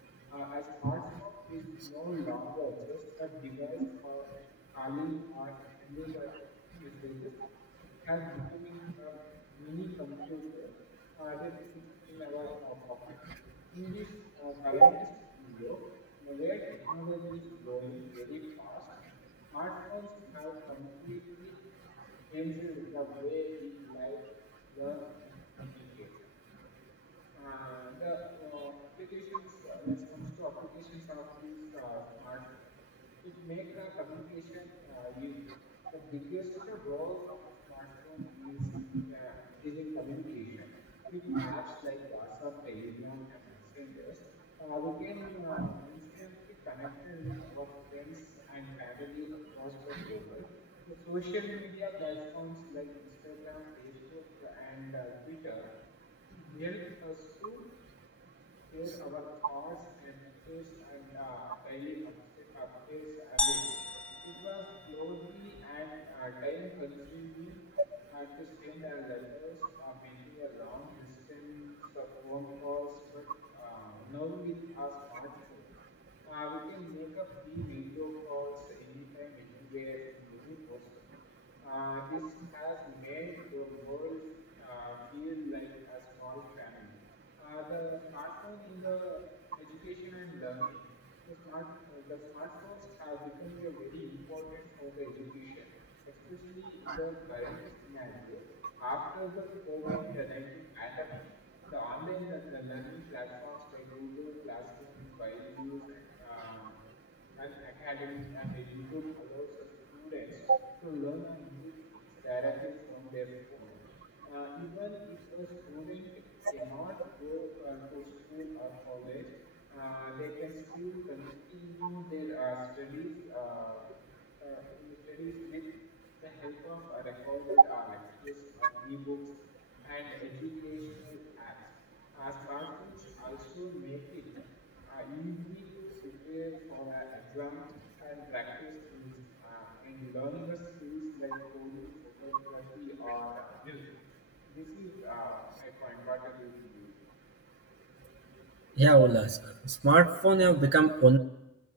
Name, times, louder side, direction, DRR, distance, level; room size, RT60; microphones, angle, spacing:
voice 1, 0.3-4.3 4.7-5.5 5.8-6.5 6.8-7.3 8.0-9.2 9.6-10.7 11.2-13.2 13.7-15.1 15.4-15.8 16.2-18.9 19.5-21.6 22.3-24.2 24.7-26.1 27.3-32.7 33.2-35.5 35.9-37.4 37.7-40.7 41.1-44.2 44.6-48.2 48.5-50.5 50.8-55.7 56.3-57.6 58.7-63.8 64.2-67.6 68.1-73.3 73.5-75.7 76.2-80.8 81.6-84.2 84.6-86.9 87.4-89.2 89.6-90.8 91.3-95.7 96.1-98.4 98.8-101.3 101.7-106.8 107.4-110.4 110.8-113.8 114.2-116.1 116.5-119.3 119.7-123.9 124.4-125.6 126.2-129.2 129.8-131.6 132.1-134.4 134.8-137.6 138.0-143.8 144.5-147.0, equal, 75° left, -1 dB, 5.6 m, -43 dB
sound 1, 63.4-65.3, left 2 dB, 5° left, 0.8 m, -35 dB
voice 2, 148.8-149.4 149.8-151.2, right 3 dB, 60° right, 2 dB, 0.7 m, -21 dB
24.5 x 21.5 x 5.2 m, 0.92 s
head